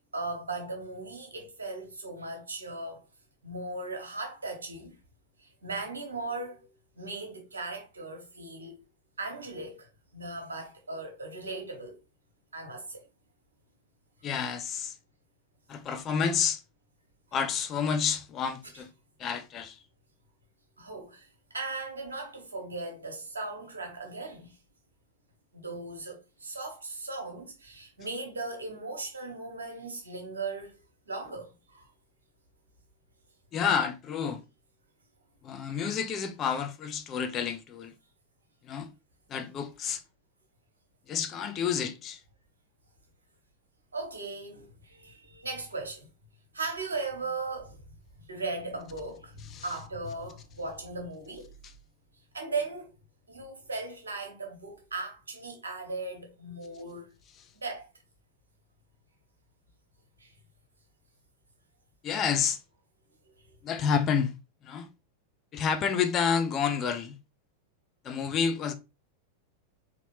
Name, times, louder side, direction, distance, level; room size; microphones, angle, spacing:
voice 1, 0.1-3.0 3.4-5.0 5.4-6.7 7.0-8.8 9.2-9.9 10.1-12.0 12.5-13.1 20.8-21.3 21.5-24.6 25.5-30.8 31.1-31.9 43.9-46.1 46.5-47.8 48.3-51.5 52.3-52.9 53.3-57.1 57.5-57.9 60.2-60.3, right 3 dB, 75° right, 1.1 m, -38 dB
voice 2, 14.2-14.9 15.7-16.6 17.3-18.9 19.2-19.8 33.5-34.4 35.4-37.9 38.6-38.9 39.3-40.0 41.1-42.2 49.5-49.6 62.0-62.6 63.6-64.3 64.6-64.9 65.5-67.2 68.0-68.7, left 7 dB, 30° left, 0.6 m, -29 dB
4.1 x 2.9 x 3.0 m
figure-of-eight pair, 90°, 0 cm